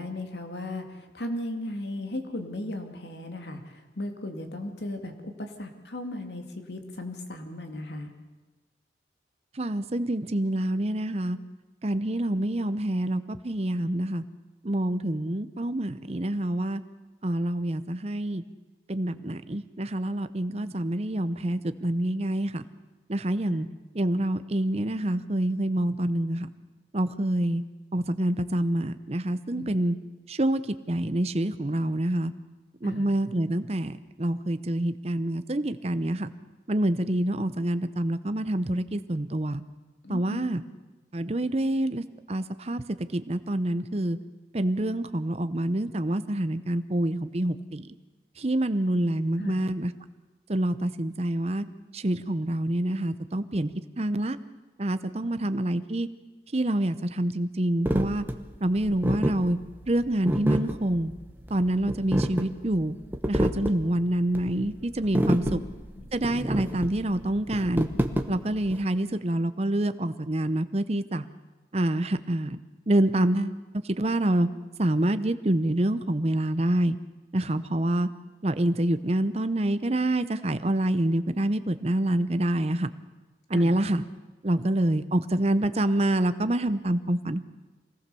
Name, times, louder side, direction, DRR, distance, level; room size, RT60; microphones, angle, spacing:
voice 1, 0.0-3.6 4.0-8.1 23.5-23.6 29.6-29.7 32.8-33.1 40.0-40.4 49.4-49.6 55.2-55.5 65.5-65.6 66.0-66.1 83.5-83.8, left 1 dB, 70° left, 4 dB, 2.3 m, -36 dB
voice 2, 9.6-11.4 11.8-14.2 14.6-16.8 17.2-18.4 18.9-22.6 23.1-23.7 23.9-26.5 26.9-27.6 27.9-30.0 30.3-32.3 32.8-36.3 36.7-39.6 40.1-40.6 41.1-42.8 43.1-44.2 44.5-47.9 48.4-49.9 50.5-51.7 51.9-53.7 54.0-54.4 54.8-56.1 56.5-58.2 58.6-59.6 59.9-61.1 61.5-62.9 63.3-65.6 66.1-67.9 68.3-71.2 71.7-72.6 72.9-73.6 73.9-74.5 74.8-77.0 77.3-78.1 78.4-82.9 83.5-84.0 84.4-87.4, right 1 dB, 35° right, 12 dB, 0.8 m, -27 dB
sound 1, 57.9-68.8, equal, 10° right, 1.1 m, -28 dB
24.5 x 18.0 x 7.0 m, 1.2 s
head